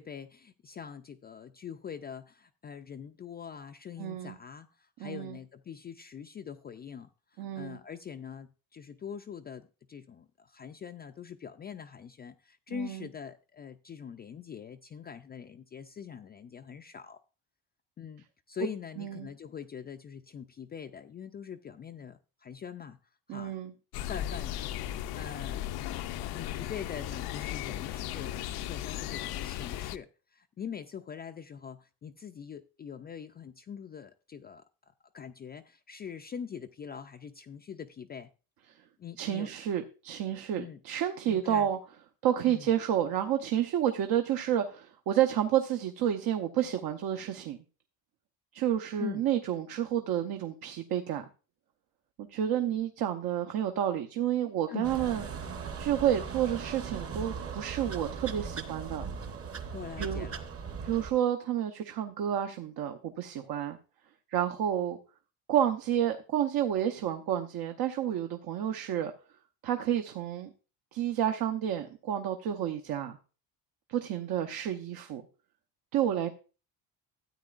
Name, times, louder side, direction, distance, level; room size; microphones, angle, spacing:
voice 1, 0.0-17.2 18.0-23.0 23.3-23.5 24.0-25.7 26.3-34.6 35.1-38.3 39.0-39.5 40.6-40.8 41.3-41.7 42.5-42.7 49.0-49.2 54.7-55.0 59.7-60.4, left 7 dB, 25° left, 0.4 m, -43 dB
voice 2, 4.0-4.4 5.0-5.4 7.4-7.8 12.7-13.1 19.0-19.3 23.3-23.7 39.2-41.8 42.2-47.6 48.5-51.2 52.2-59.1 60.0-60.3 60.8-63.8 64.3-65.0 65.5-69.1 69.6-70.5 70.9-73.2 73.9-75.2 75.9-76.3, right 10 dB, 65° right, 0.9 m, -30 dB
sound 1, 23.9-30.0, left 12 dB, 75° left, 0.6 m, -36 dB
sound 2, 54.8-61.1, right 5 dB, 35° right, 1.0 m, -38 dB
13.0 x 8.7 x 2.5 m
cardioid pair, 130°, 39 cm